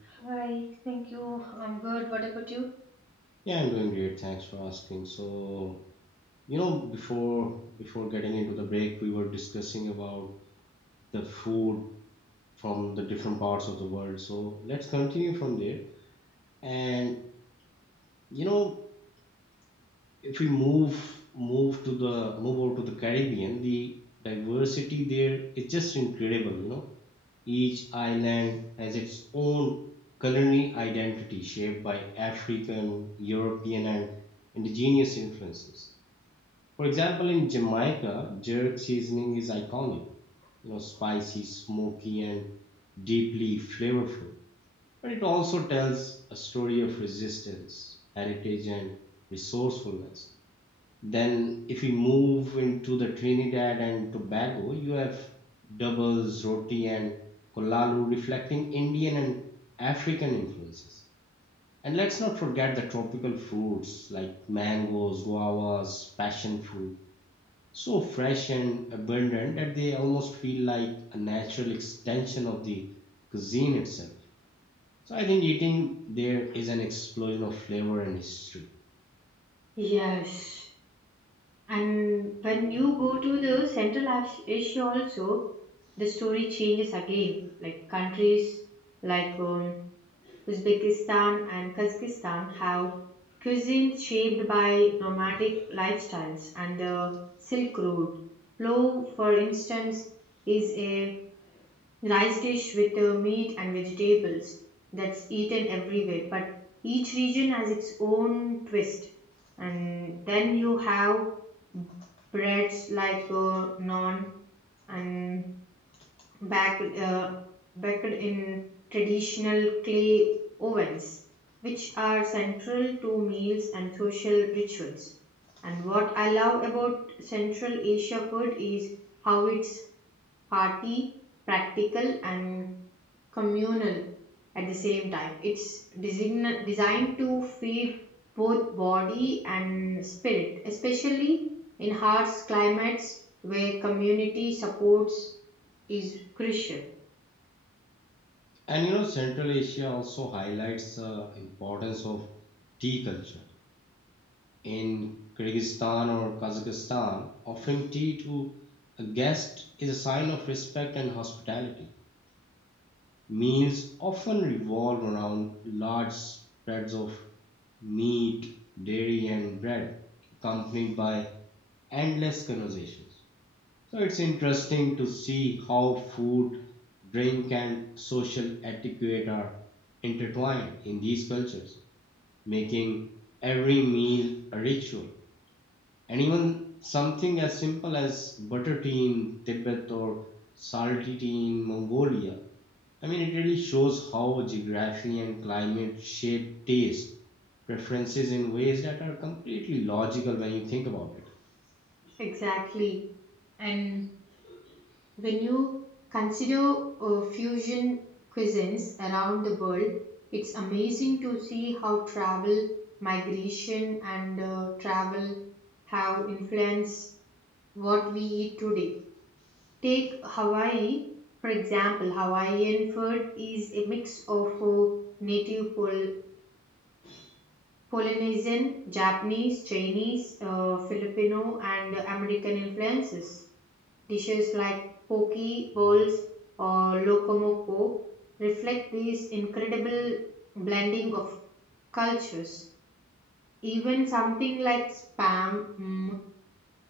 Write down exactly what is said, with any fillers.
Hi, thank you. I'm good. What about you? Yeah, I'm doing great. Thanks for asking. So, you know, before before getting into the break, we were discussing about the food from the different parts of the world. So let's continue from there. And you know, if we move move to the move over to the Caribbean, the diversity there is just incredible. You know, each island has its own culinary identity shaped by African, European, and indigenous influences. For example, in Jamaica, jerk seasoning is iconic. You know, spicy, smoky, and deeply flavorful. But it also tells a story of resistance, heritage, and resourcefulness. Then, if we move into the Trinidad and Tobago, you have doubles, roti, and kolalu reflecting Indian and African influences. And let's not forget the tropical fruits like mangoes, guavas, passion fruit, so fresh and abundant that they almost feel like a natural extension of the cuisine itself. So I think eating there is an explosion of flavor and history. Yes. And when you go to the Central As- Asia also, the story changes again. Like countries like um, Uzbekistan and Kazakhstan have cuisine shaped by nomadic lifestyles and the Silk Road. Plo, for instance, is a rice dish with uh, meat and vegetables that's eaten everywhere, but each region has its own twist. And then you have breads like uh, naan and baked, uh, baked in traditional clay ovens, which are central to meals and social rituals. And what I love about Central Asia food is how it's hearty, practical, and communal at the same time. It's design- designed to feed both body and spirit, especially in harsh climates where community supports is crucial. And you know, Central Asia also highlights the importance of tea culture. In Kyrgyzstan or Kazakhstan, offering tea to a guest is a sign of respect and hospitality. Meals often revolve around large spreads of meat, dairy, and bread, accompanied by endless conversations. So it's interesting to see how food, drink, and social etiquette are intertwined in these cultures, making every meal a ritual. And even something as simple as butter tea in Tibet or salty tea in Mongolia. I mean, it really shows how geography and climate shape taste preferences in ways that are completely logical when you think about it. Exactly. And when you consider uh, fusion cuisines around the world, it's amazing to see how travel, migration, and uh, travel have influenced what we eat today. Take Hawaii, for example. Hawaiian food is a mix of uh, native Pol- Polynesian, Japanese, Chinese, uh, Filipino, and American influences. Dishes like poke bowls or lokomoko reflect this incredible blending of cultures. Even something like spam, mm,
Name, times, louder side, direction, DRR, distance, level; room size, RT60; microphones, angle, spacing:
voice 1, 0.2-2.7 79.8-80.7 81.7-85.4 86.0-88.6 89.0-89.7 90.5-92.9 93.4-97.1 97.5-98.1 98.6-100.0 100.5-101.1 102.0-104.5 104.9-106.4 106.8-109.0 109.6-111.2 111.7-111.9 112.3-114.3 114.9-115.4 116.4-117.3 117.8-118.6 118.9-120.3 120.6-121.2 121.6-125.1 125.6-128.9 129.2-129.8 130.5-131.1 131.5-132.6 133.3-134.0 134.5-137.9 138.4-141.4 141.8-143.1 143.4-145.3 145.9-146.8 202.2-203.0 203.6-204.0 205.2-205.7 206.1-208.0 208.3-209.9 210.3-212.7 213.0-215.4 215.9-217.1 217.7-218.9 219.8-221.0 221.4-224.9 225.2-226.1 227.9-233.4 234.1-234.8 235.1-236.2 236.6-237.9 238.4-240.2 240.5-241.3 241.9-242.6 243.6-246.1, equal, 10° right, -5 dB, 1.1 m, -28 dB
voice 2, 3.5-5.8 6.5-10.3 11.1-11.9 12.6-15.9 16.6-17.2 18.3-18.8 20.2-24.0 24.2-26.8 27.5-29.8 30.2-34.1 34.5-35.9 36.8-40.0 40.6-42.5 43.0-44.3 45.0-48.9 49.3-50.3 51.0-55.3 55.7-57.2 57.5-59.4 59.8-61.0 61.8-66.9 67.7-72.9 73.3-74.1 75.1-78.7 87.4-87.5 90.2-90.4 92.7-92.8 125.7-125.8 148.7-152.3 152.8-153.4 154.6-158.5 159.0-161.9 163.3-166.4 166.7-167.2 167.8-168.5 168.8-170.0 170.4-171.3 171.9-173.2 173.9-176.6 177.0-179.5 180.0-181.8 182.5-183.1 183.4-185.1 186.1-190.2 190.6-192.4 193.0-197.1 197.7-201.3 202.1-202.5 204.4-204.7 227.0-227.3, left 1 dB, 30° left, 1 dB, 0.5 m, -30 dB
6.7 x 3.9 x 3.6 m, 0.65 s
head